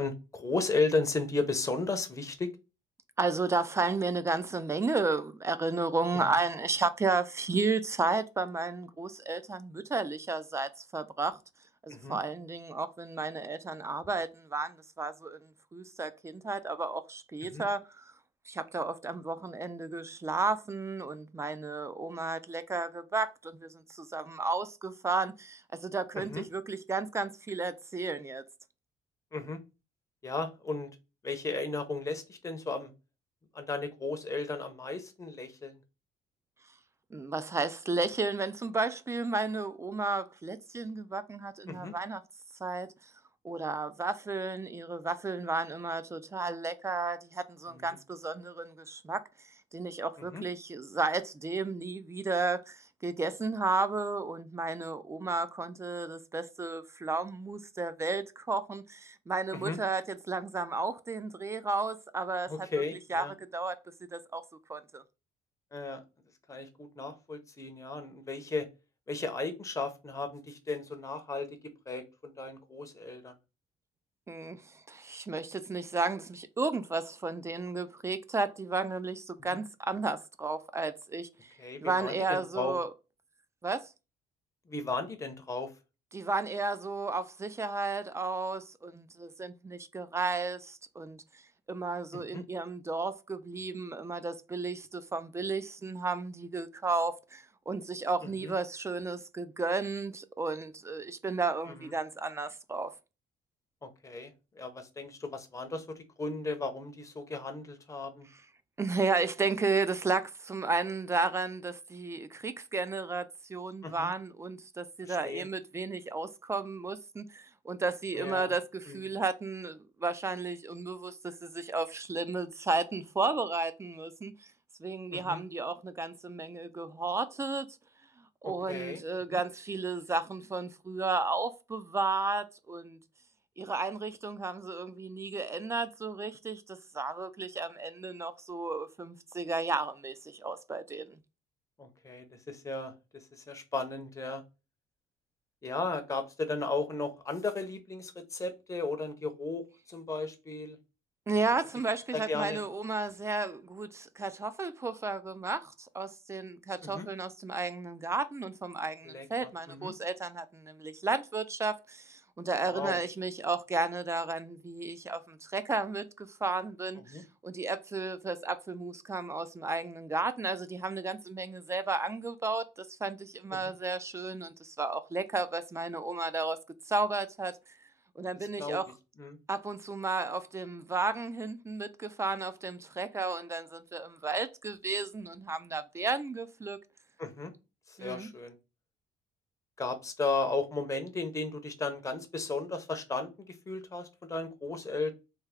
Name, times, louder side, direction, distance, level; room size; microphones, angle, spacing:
voice 1, 0.0-2.5 6.1-6.3 11.9-12.2 17.5-17.6 26.2-26.4 29.3-29.6 30.2-30.9 31.2-32.9 33.5-35.8 41.7-41.9 47.7-48.0 50.3-50.4 59.5-59.8 62.5-63.3 65.7-66.0 66.5-68.7 69.1-73.3 79.4-79.6 81.6-82.7 84.7-85.7 92.1-92.4 98.2-98.5 101.8-101.9 103.8-108.3 113.8-114.1 115.0-115.5 118.1-118.5 118.9-119.0 125.1-125.4 128.4-129.0 129.3-129.4 141.8-144.4 145.6-150.8 151.4-151.5 152.1-152.6 156.8-157.1 159.0-159.9 162.6-163.0 167.1-167.2 173.5-173.7 178.6-178.8 179.2-179.4 187.2-187.5 187.9-188.6 189.8-195.1, left 3 dB, 20° left, 0.7 m, -35 dB
voice 2, 3.2-11.4 11.8-18.1 18.5-28.4 37.1-42.2 42.6-43.1 43.4-49.2 49.7-62.5 63.1-63.8 64.1-64.4 64.7-65.0 74.3-82.9 83.6-83.9 86.1-91.4 91.7-102.9 108.8-124.5 124.8-127.7 128.4-133.0 133.6-141.2 151.3-176.6 176.9-177.6 178.2-178.9 179.5-186.8 188.0-188.3, right 3 dB, 15° right, 0.4 m, -33 dB
3.3 x 2.2 x 3.5 m
cardioid pair, 110°, 17 cm